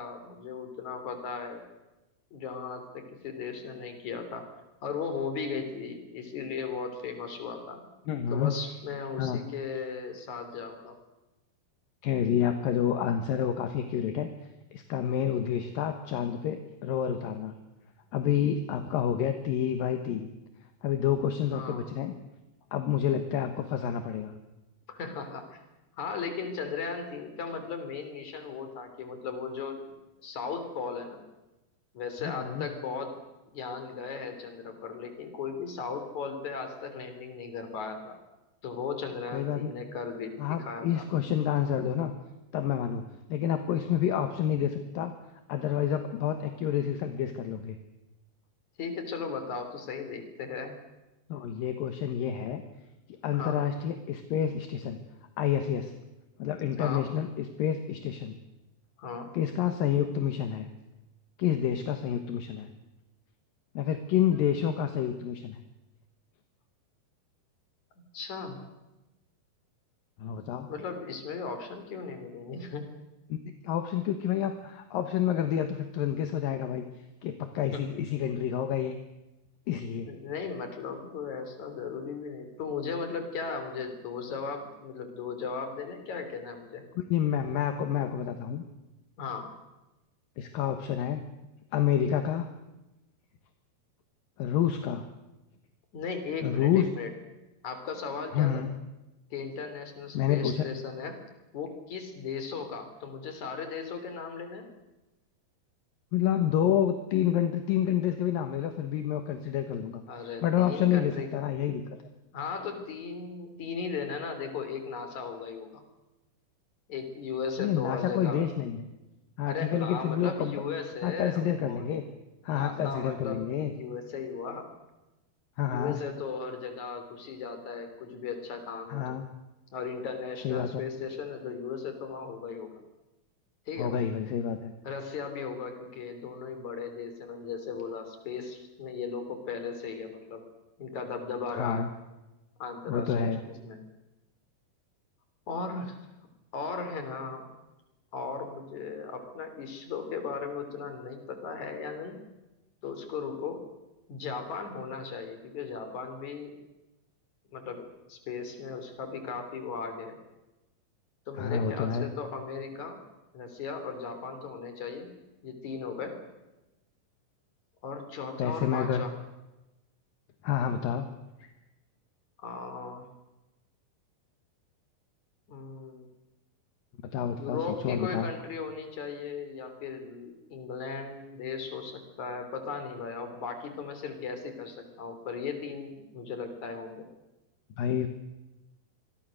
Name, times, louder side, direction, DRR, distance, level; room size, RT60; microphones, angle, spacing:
voice 1, 0.0-1.6 2.3-4.5 4.8-7.8 8.3-10.9 21.5-21.8 24.9-25.6 26.0-29.8 30.2-31.2 31.9-33.2 33.5-38.2 38.6-41.0 48.8-50.8 53.3-53.6 56.8-57.1 59.0-59.3 68.1-68.6 70.7-73.0 77.7-77.8 80.0-86.8 89.2-89.5 95.9-97.1 97.6-98.6 99.3-101.2 101.5-104.7 110.1-111.3 112.3-115.8 116.9-118.4 119.5-121.8 122.5-124.7 125.7-129.0 129.7-132.7 133.7-134.0 134.8-140.4 140.8-141.8 142.6-143.8 145.5-146.0 146.5-147.4 148.1-152.2 152.8-153.6 154.1-156.6 157.5-160.2 161.3-163.0 163.3-165.1 165.4-166.2 167.8-169.1 172.4-173.1 175.5-176.1 177.3-187.0, left 5 dB, 50° left, 7 dB, 4.4 m, -37 dB
voice 2, 8.1-8.6 9.2-9.4 12.0-14.3 14.7-17.5 18.1-20.3 20.8-22.1 22.7-24.3 32.2-32.7 39.3-39.7 40.4-42.1 42.5-43.0 43.3-45.1 45.5-47.8 51.3-52.6 53.1-55.0 55.4-55.9 56.4-58.4 59.3-60.7 61.4-62.7 63.7-65.6 70.2-70.7 73.3-76.9 77.2-79.0 79.7-80.1 87.0-88.6 90.4-91.2 91.7-92.5 94.4-95.1 96.4-96.9 98.3-98.7 100.1-100.7 106.1-110.0 110.4-112.0 117.6-118.9 119.4-120.6 121.0-122.0 122.4-123.7 125.6-126.0 128.9-129.2 130.4-130.7 133.8-134.7 141.5-141.9 142.9-143.4 161.4-162.1 168.4-169.0 170.4-171.1 177.0-178.3 187.8-188.1, left 9 dB, 70° left, 7 dB, 2.9 m, -29 dB
27.5 x 22.0 x 6.5 m, 1.0 s
omnidirectional pair, 4.4 m